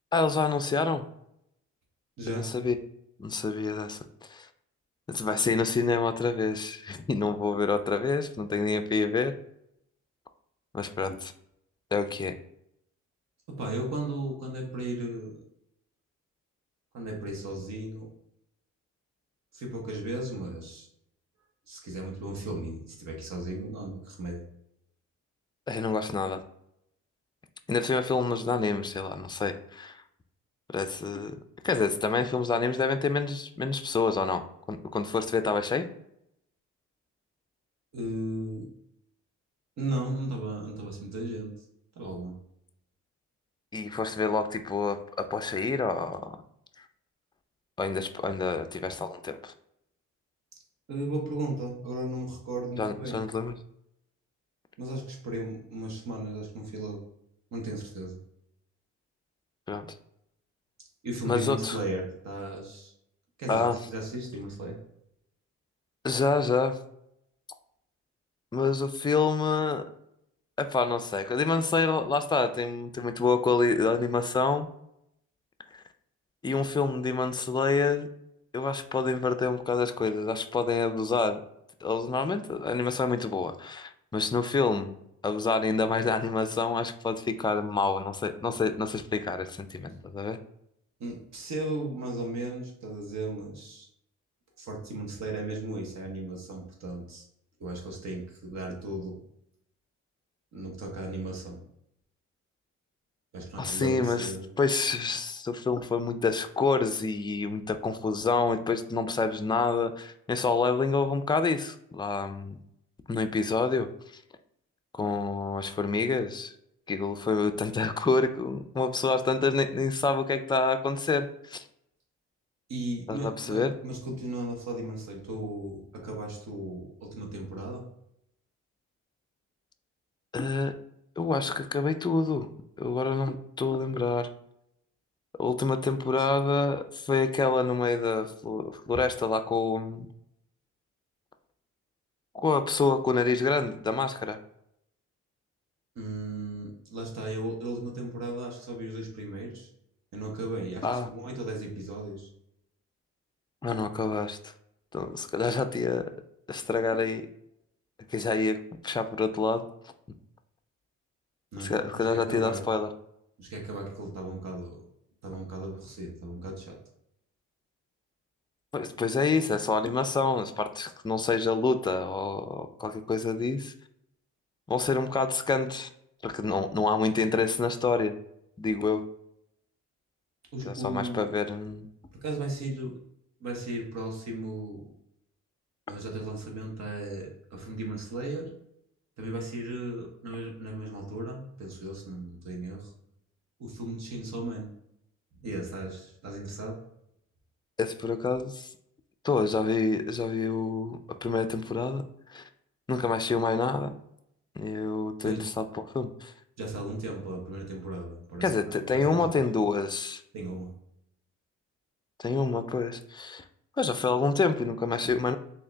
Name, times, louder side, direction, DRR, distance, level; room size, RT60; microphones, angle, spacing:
voice 1, 0.1-1.0 2.3-2.8 3.2-4.0 4.3-4.5 5.1-9.4 10.7-11.3 11.9-12.3 25.7-26.4 27.7-30.0 30.7-31.3 31.6-34.4 34.7-35.9 43.7-46.4 47.8-49.5 52.8-53.5 59.7-59.9 61.3-61.8 63.5-63.7 66.0-66.8 68.5-69.8 70.6-74.7 75.7-75.8 76.4-78.1 78.5-81.4 81.8-84.9 85.2-90.4 103.6-104.3 104.6-112.6 113.1-113.9 114.1-114.2 114.9-116.5 116.9-121.6 123.1-123.7 130.3-130.7 131.2-132.5 132.8-134.3 135.4-140.1 142.3-144.4 150.8-151.1 153.6-154.5 154.9-156.0 156.5-157.2 158.1-158.6 158.8-159.7 161.6-162.9 168.7-173.7 174.7-175.9 176.2-178.1 178.6-179.0 180.7-181.9 197.8-198.7 199.2-202.0 202.3-202.4 202.9-203.9 204.6-206.3 208.4-210.2 212.2-213.4 213.8-215.4, left 4 dB, 15° left, 8 dB, 0.4 m, -27 dB
voice 2, 2.2-2.5 13.5-15.4 16.9-18.1 19.5-20.9 21.7-24.4 37.9-38.7 39.8-41.6 41.9-42.4 50.9-53.2 54.8-57.0 57.5-58.2 61.0-62.9 63.4-64.8 91.0-93.9 94.6-97.2 97.6-99.2 100.5-101.6 103.3-104.5 122.7-127.8 145.9-149.7 150.1-152.3 161.5-162.7 163.4-164.8 165.2-166.8 180.5-181.3 182.2-183.0 183.4-184.9 185.9-188.5 189.2-192.9 193.6-194.7 195.4-196.8 205.2-205.4 206.6-209.3 210.3-210.7, right 1 dB, 60° right, 0 dB, 1.2 m, -36 dB
3.7 x 2.8 x 3.3 m, 0.76 s
cardioid pair, 90°, 30 cm